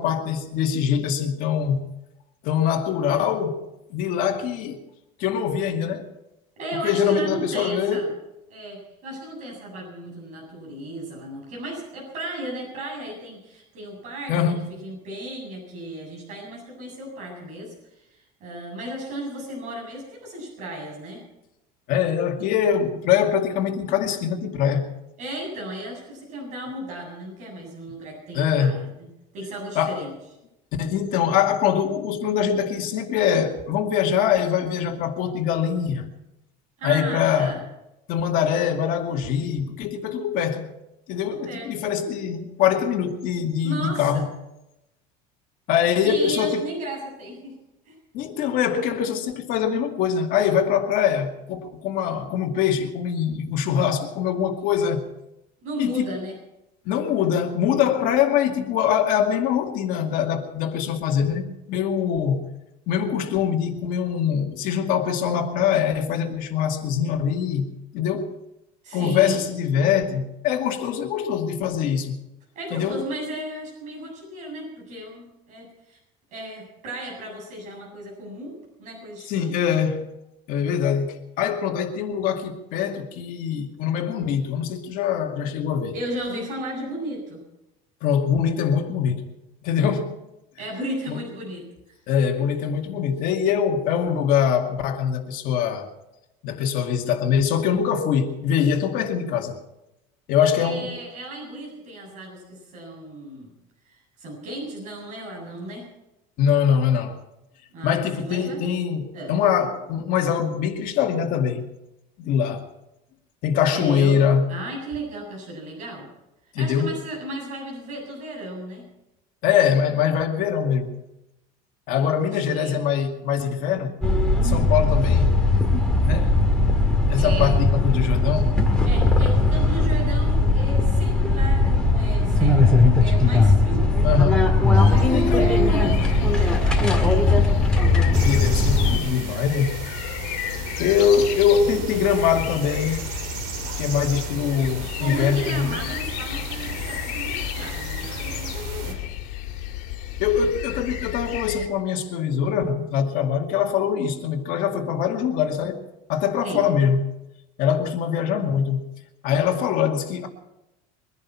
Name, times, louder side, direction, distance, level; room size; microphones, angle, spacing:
voice 1, 0.0-1.9 2.4-4.8 5.2-6.1 6.8-8.1 14.3-14.6 21.9-24.9 28.3-28.8 29.8-30.0 30.8-36.1 36.8-37.6 38.1-40.7 41.1-44.3 45.7-46.7 48.1-55.1 55.8-56.1 56.9-62.5 62.9-68.4 68.9-72.2 72.7-73.0 79.3-80.1 80.5-85.9 88.0-89.3 89.6-90.2 91.1-91.2 92.1-95.9 96.4-99.6 100.3-101.0 106.4-107.2 107.8-111.7 112.2-112.7 113.4-114.5 116.5-117.0 119.4-121.0 121.9-124.0 124.4-125.4 126.0-126.4 127.1-128.6 134.0-134.5 135.1-135.5 138.2-139.8 140.8-143.0 143.8-145.8 150.2-155.8 156.1-157.1 157.6-158.9 159.2-160.3, left 8 dB, 55° left, 2.3 m, -23 dB
voice 2, 6.6-8.1 8.5-21.2 25.2-29.1 29.3-30.1 36.8-37.6 41.2-41.7 43.6-44.2 46.0-48.0 55.6-56.3 68.8-69.4 72.5-76.0 76.3-79.6 85.9-87.4 90.6-92.0 100.4-103.5 103.9-105.9 107.7-108.7 109.1-109.3 113.7-116.1 116.6-118.9 122.0-122.8 127.2-127.6 128.8-133.9 134.9-137.5 141.7-141.8 145.0-149.2 156.4-156.7, right 1 dB, 45° right, 7.7 m, -35 dB
sound 1, 124.0-139.0, left 2 dB, 5° left, 2.0 m, -19 dB
sound 2, 134.7-151.7, left 13 dB, 75° left, 2.3 m, -33 dB
sound 3, 138.1-148.9, right 6 dB, 80° right, 3.1 m, -35 dB
23.0 x 11.0 x 5.8 m
cardioid pair, 155°, 17 cm